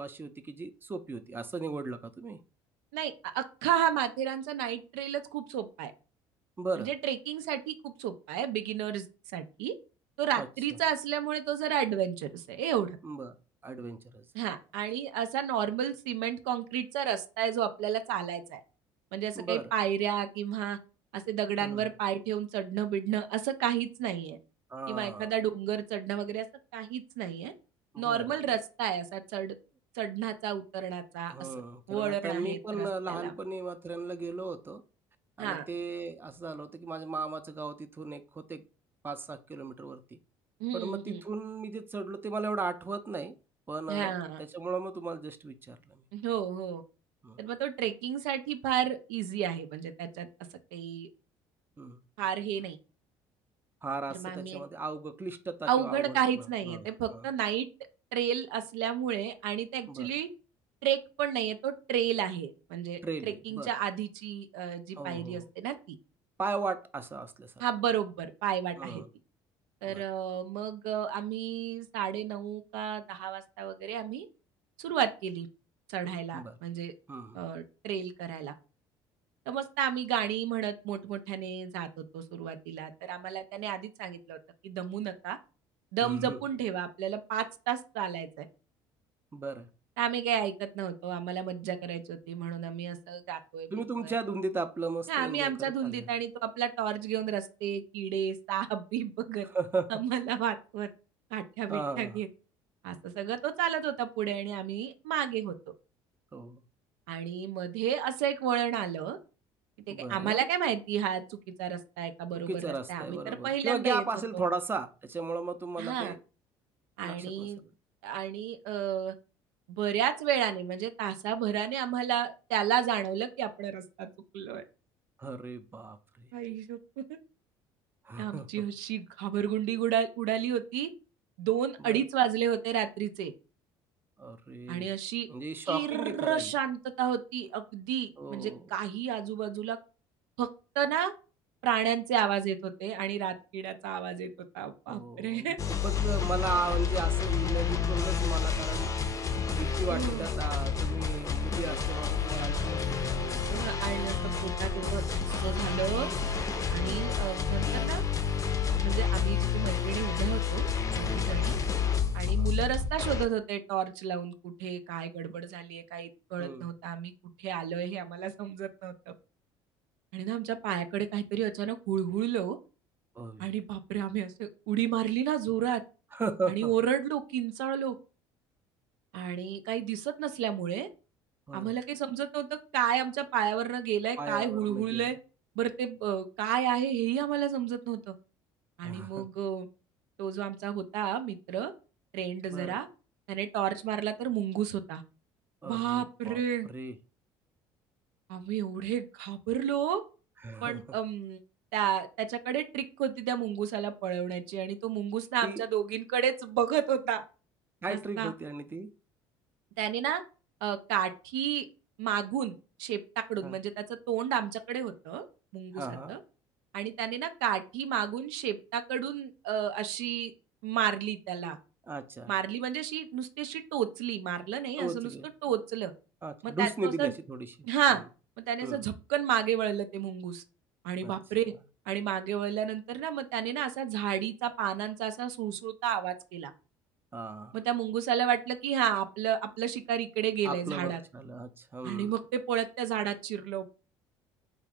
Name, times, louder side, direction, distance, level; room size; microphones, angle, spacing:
voice 1, 0.0-2.4 6.6-6.9 10.4-10.5 13.0-13.4 13.6-14.3 19.4-19.7 21.6-21.8 24.7-25.3 27.9-28.3 31.3-34.8 35.4-38.6 39.0-40.2 40.7-43.3 43.7-44.2 44.5-46.0 47.2-47.4 51.8-52.0 53.8-56.1 56.7-57.2 59.9-60.1 63.0-63.7 65.0-65.5 66.4-67.5 68.8-69.0 69.9-70.0 76.3-76.6 77.1-77.4 86.0-86.4 89.3-89.7 93.7-96.1 99.4-99.9 101.7-102.2 106.3-106.6 109.9-110.4 112.3-116.2 117.0-117.7 125.2-126.3 128.0-128.5 131.8-132.0 134.2-136.4 138.2-138.7 144.9-148.9 149.5-153.7 156.8-157.0 162.4-162.5 166.4-166.7 173.2-173.5 176.1-176.7 181.5-181.7 184.2-185.1 188.8-189.3 192.5-192.8 195.6-196.4 196.7-197.0 200.4-200.8 205.4-205.6 207.8-208.9 213.4-213.6 215.7-216.1 221.9-222.3 224.8-225.3 226.2-227.5 227.9-228.0 228.6-228.8 231.0-231.1 237.1-237.6 240.4-242.1, right 4 dB, 20° right, 0.5 m, -36 dB
voice 2, 2.9-5.9 6.8-9.1 9.3-9.7 10.2-13.0 14.3-18.6 19.1-20.8 21.1-24.4 24.9-26.5 26.7-27.5 28.0-29.5 29.9-31.5 31.9-33.3 35.4-35.7 40.6-41.2 43.9-44.4 46.1-46.8 47.4-50.3 50.7-51.1 52.2-52.8 54.1-54.6 55.7-57.7 58.1-60.3 60.8-66.0 67.6-69.0 69.8-74.3 74.8-75.5 75.9-76.9 77.3-78.5 79.5-84.4 84.6-85.4 85.9-88.5 90.0-93.7 94.0-94.1 95.1-99.5 99.9-100.9 101.3-102.3 102.8-105.6 107.1-109.2 109.9-114.0 114.3-114.4 115.8-116.1 117.0-117.6 118.0-119.1 119.7-124.1 124.3-124.6 126.3-127.2 128.2-130.9 131.4-133.3 134.7-135.3 135.7-139.8 140.4-140.5 140.8-141.1 141.6-145.6 149.9-150.3 153.5-156.1 156.7-158.0 158.8-161.6 162.1-167.1 167.4-169.1 170.1-172.6 173.4-175.8 176.5-178.0 179.1-180.9 181.5-185.2 185.6-188.1 188.8-189.7 190.2-191.7 192.1-192.9 193.3-195.0 195.6-196.7 198.3-200.0 200.6-201.4 201.7-207.2 207.9-208.3 209.8-210.2 210.6-211.6 212.0-215.3 215.5-216.2 216.7-220.3 220.6-221.6 222.3-225.1 225.4-225.9 226.4-227.1 227.6-228.0 228.4-230.4 230.8-231.5 231.9-236.5 237.5-241.0 241.8-243.8, right 10 dB, 90° right, 0.4 m, -32 dB
sound 1, 145.6-163.2, left 6 dB, 30° left, 0.5 m, -29 dB
3.8 x 2.4 x 3.5 m
supercardioid pair, 85°, 10 cm